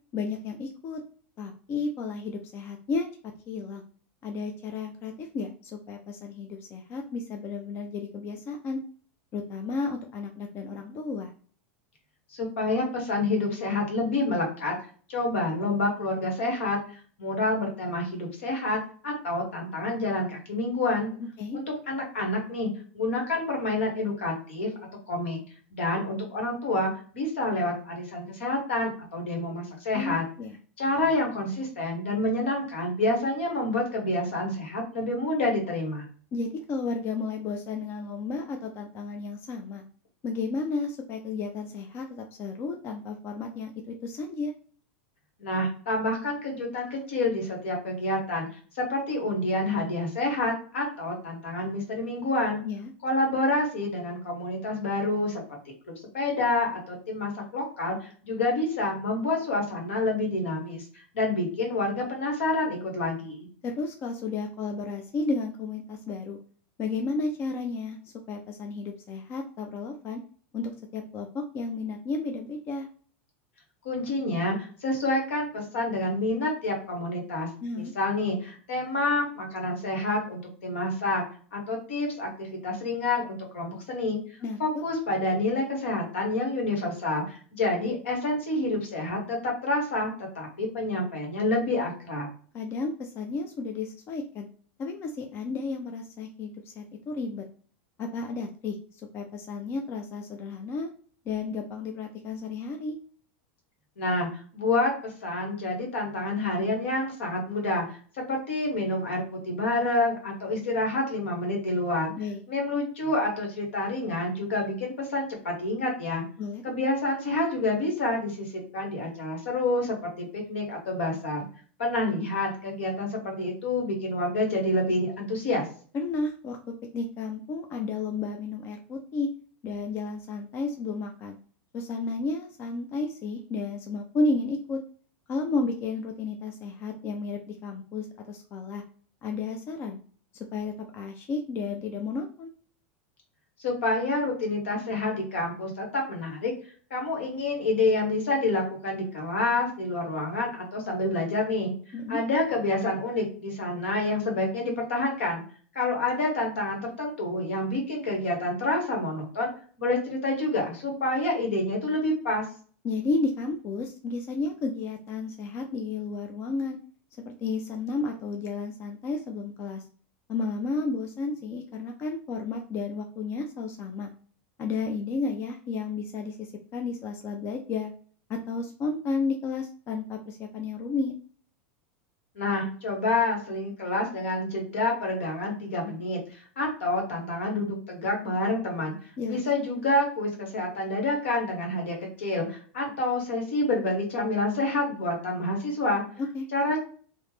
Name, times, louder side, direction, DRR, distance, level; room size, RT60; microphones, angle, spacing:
voice 1, 0.1-1.0 1.4-3.1 3.5-3.8 4.2-8.8 9.3-11.3 21.2-21.6 29.9-30.6 36.3-39.8 40.2-44.5 52.6-52.9 63.6-66.4 66.8-68.0 68.3-70.2 70.5-72.9 77.6-77.9 84.4-84.6 92.5-94.5 94.8-97.4 98.0-98.8 99.1-100.9 101.3-103.0 112.2-112.4 116.4-116.6 125.9-129.3 129.6-131.4 131.7-134.8 135.3-138.8 139.2-140.0 140.5-142.5 151.9-152.2 162.8-166.8 167.2-169.8 170.3-174.1 174.6-177.9 178.3-181.2 189.2-189.4 196.2-196.5, left 3 dB, 40° left, 4 dB, 0.4 m, -32 dB
voice 2, 12.3-14.7 15.1-16.8 17.2-21.1 21.5-22.7 22.9-24.7 25.1-25.4 25.7-30.2 30.8-36.1 45.4-48.5 48.7-52.6 53.0-55.6 56.1-63.5 73.8-77.5 77.7-81.2 81.5-84.2 84.6-92.3 104.0-112.1 112.5-116.2 116.6-121.4 121.8-125.7 143.6-146.5 146.9-151.7 152.1-155.4 155.7-159.5 159.8-162.4 182.3-188.9 189.3-196.0 196.5-196.8, left 2 dB, 75° left, 0 dB, 1.2 m, -28 dB
3.1 x 2.1 x 3.1 m, 0.43 s
hypercardioid pair, 95°, 7 cm